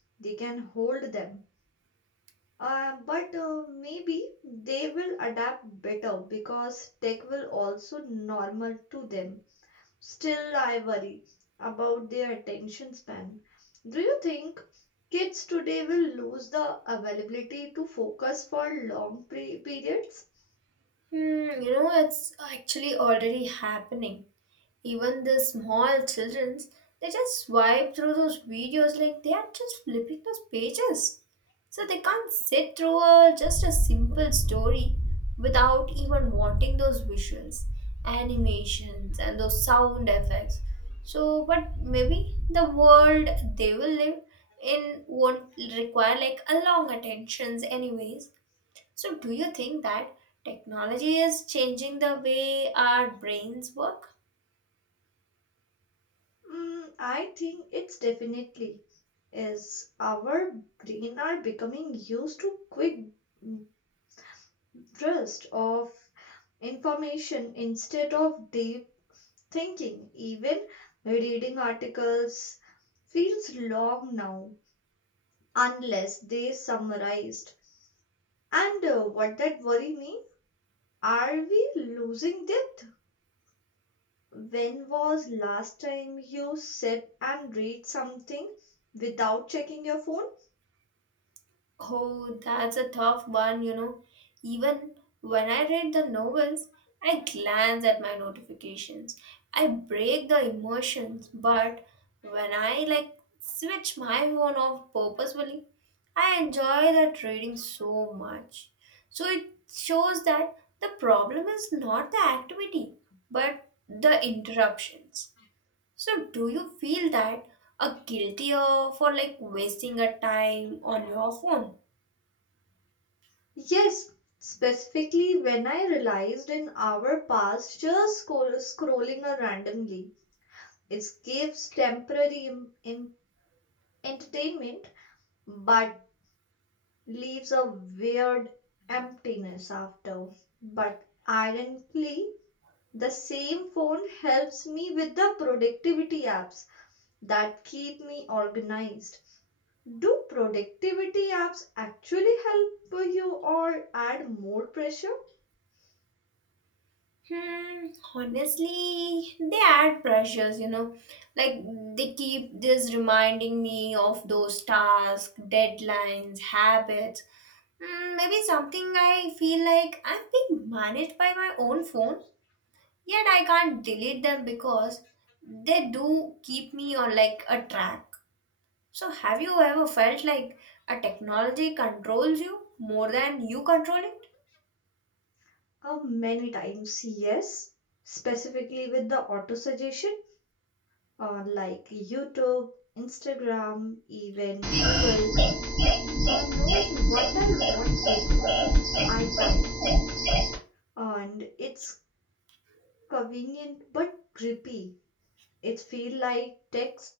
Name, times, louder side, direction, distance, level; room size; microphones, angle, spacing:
voice 1, 0.2-1.4 2.6-9.4 10.0-11.2 11.6-13.4 13.8-14.5 15.1-20.2 56.4-58.8 59.3-63.1 63.4-63.6 64.2-64.4 65.0-65.8 66.2-68.8 69.5-72.5 73.1-74.5 75.5-77.4 78.5-80.2 81.0-82.9 84.3-88.5 88.9-90.3 121.0-121.1 123.6-124.0 124.4-130.1 130.5-133.1 134.0-135.1 135.5-135.9 137.1-138.5 138.9-140.3 140.6-140.9 141.3-142.3 142.9-146.8 147.2-149.1 149.9-152.7 152.9-155.2 185.8-187.6 188.1-190.1 191.2-192.7 193.0-195.3 196.3-198.6 199.1-199.7 201.0-201.9 203.1-204.1 204.3-204.9 205.6-207.1, left 2 dB, 90° left, 0.6 m, -30 dB
voice 2, 21.1-24.2 24.8-26.6 27.0-31.2 31.8-35.0 35.4-37.6 38.0-40.6 41.1-44.2 44.6-48.2 49.0-50.1 50.4-54.0 91.8-94.0 94.4-94.9 95.2-96.6 97.0-101.8 102.2-103.1 103.6-105.6 106.2-108.6 109.1-110.5 110.8-112.9 113.3-113.6 113.9-115.3 116.0-117.4 117.8-121.7 157.3-167.1 167.8-172.2 173.1-175.0 175.4-178.0 178.9-184.1, right 4 dB, 75° right, 0.5 m, -26 dB
sound 1, 33.4-43.6, equal, 40° left, 1.1 m, -28 dB
sound 2, 194.6-200.5, equal, 20° right, 1.4 m, -24 dB
3.7 x 2.0 x 2.8 m
head